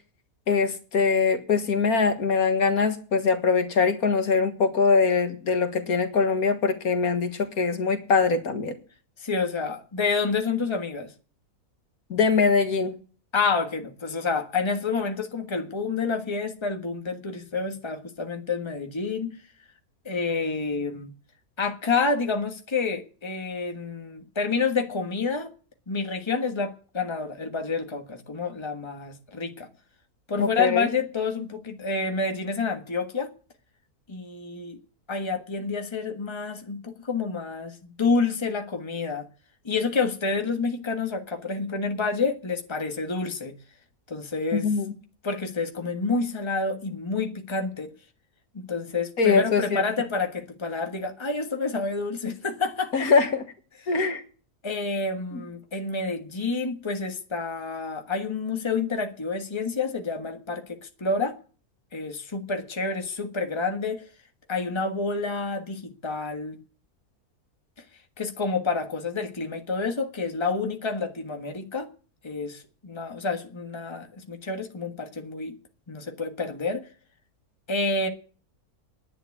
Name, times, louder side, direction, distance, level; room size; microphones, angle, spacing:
voice 1, 0.5-8.8 12.1-12.9 30.4-30.9 44.5-44.9 49.2-49.8 52.9-53.5 53.9-54.2, left 5 dB, 75° left, 2.1 m, -22 dB
voice 2, 9.2-11.1 13.3-19.3 20.0-21.1 21.6-25.5 25.9-29.7 30.3-33.3 34.1-34.8 35.1-39.3 39.6-43.6 44.1-44.7 45.2-47.9 48.5-52.9 53.8-53.9 54.6-61.4 61.9-64.0 64.5-66.6 68.2-71.9 72.2-75.5 75.9-76.8 77.7-78.1, left 4 dB, 20° left, 1.5 m, -28 dB
11.0 x 9.0 x 8.5 m
omnidirectional pair, 1.6 m